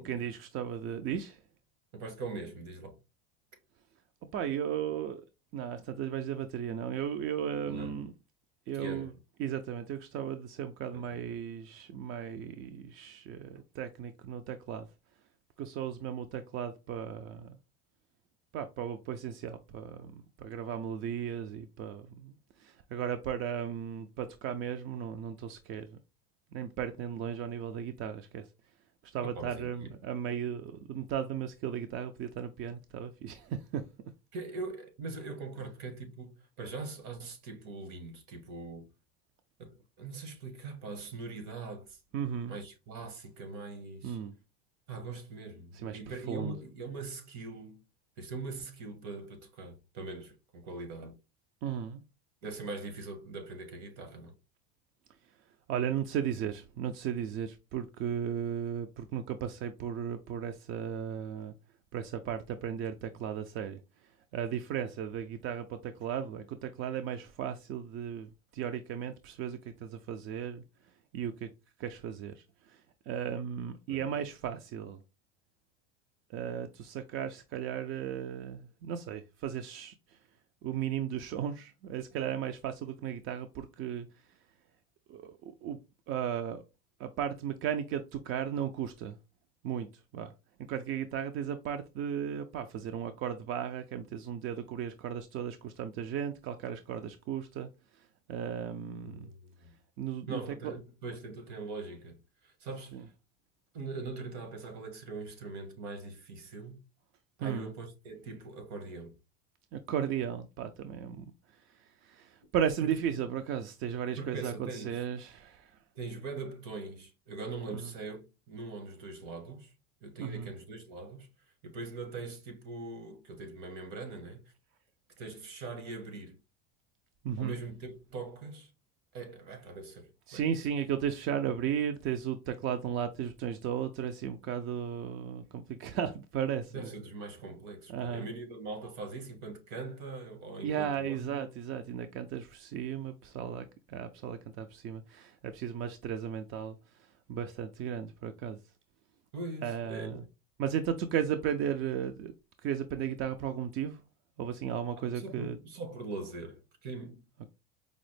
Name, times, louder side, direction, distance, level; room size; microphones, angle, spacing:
voice 1, 0.0-1.4 4.3-5.3 5.5-8.1 8.7-9.1 9.4-14.9 15.6-17.6 18.5-26.0 26.5-28.5 29.0-33.8 42.1-42.6 44.0-44.3 45.7-46.0 46.3-46.6 51.6-52.0 55.7-61.5 61.9-63.8 64.3-70.6 71.1-71.5 71.8-75.0 76.3-80.2 80.6-84.1 85.1-85.8 86.1-86.6 87.0-89.2 89.6-90.3 90.7-97.7 98.0-99.3 100.0-100.7 102.9-103.0 107.4-107.7 109.7-111.3 111.7-115.8 117.7-117.9 120.2-120.5 127.2-127.6 130.3-136.9 137.9-138.3 140.6-148.6 149.6-150.2 150.6-152.3 152.6-154.0 154.4-155.6, right 9 dB, 40° right, 0.4 m, -35 dB
voice 2, 1.9-3.0 7.6-8.0 8.7-9.1 10.9-11.2 29.3-29.9 34.3-38.9 39.6-42.0 42.5-44.2 44.9-47.8 48.2-51.2 52.4-54.3 73.9-74.1 99.0-99.7 100.3-102.2 102.4-103.0 103.7-106.8 107.4-109.1 112.8-112.9 114.2-115.0 115.9-119.7 120.0-121.3 121.6-124.4 125.2-126.4 127.4-128.7 129.1-130.5 136.7-141.5 149.3-150.3 155.0-157.2, right 3 dB, 60° right, 1.3 m, -42 dB
4.9 x 2.0 x 3.2 m
supercardioid pair, 120°, 31 cm